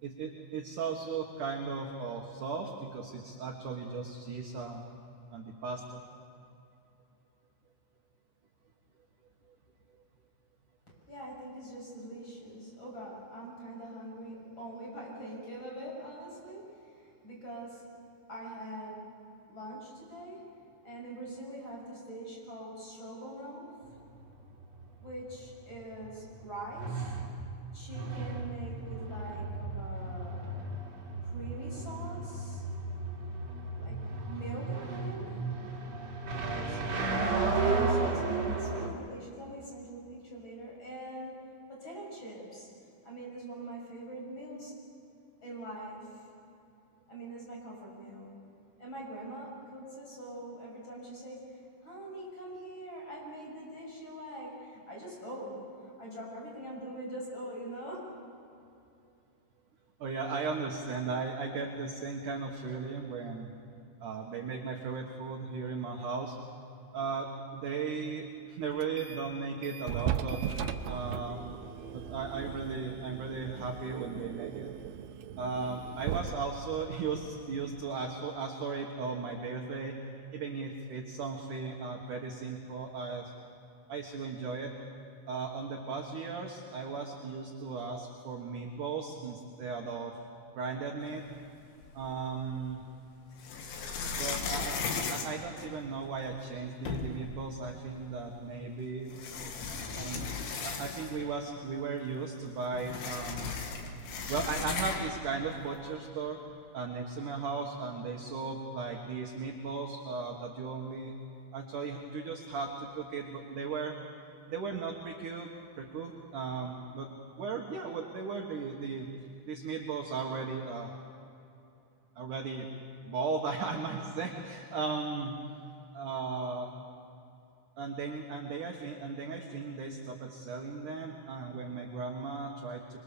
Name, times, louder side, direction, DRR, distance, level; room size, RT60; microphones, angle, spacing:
voice 1, 0.0-4.9 5.3-6.0 9.4-9.5 9.9-10.0 60.0-63.5 64.0-66.4 66.9-70.4 70.9-71.4 71.9-74.7 75.4-80.0 80.3-83.3 83.9-84.7 85.3-90.1 90.5-91.2 91.9-92.8 94.2-99.1 99.9-100.3 100.6-103.5 104.3-106.4 106.7-111.1 111.5-113.9 114.5-115.5 115.8-119.1 119.5-120.9 122.2-122.7 123.0-125.4 125.9-126.7 127.8-133.0, right 4 dB, 65° right, 1 dB, 2.0 m, -36 dB
voice 2, 11.1-18.0 18.3-19.1 19.5-20.4 20.8-23.8 25.0-27.2 27.7-30.7 31.2-32.6 33.8-35.4 36.4-41.4 41.7-42.7 43.0-44.8 45.4-46.2 47.1-48.4 48.8-58.1, right 1 dB, 25° left, -3 dB, 7.0 m, -43 dB
sound 1, 23.8-38.9, right 3 dB, 40° right, 3.4 m, -34 dB
sound 2, 68.8-69.3 69.6-78.1, right 9 dB, 80° right, 2.2 m, -38 dB
sound 3, 91.8-92.6 93.4-96.1 96.6-96.7 96.9-97.3 98.4-98.5 99.1-101.3 101.6-101.7 102.0-105.2, left 5 dB, 70° left, 4.1 m, -36 dB
26.0 x 23.5 x 7.1 m, 2.7 s
omnidirectional pair, 5.7 m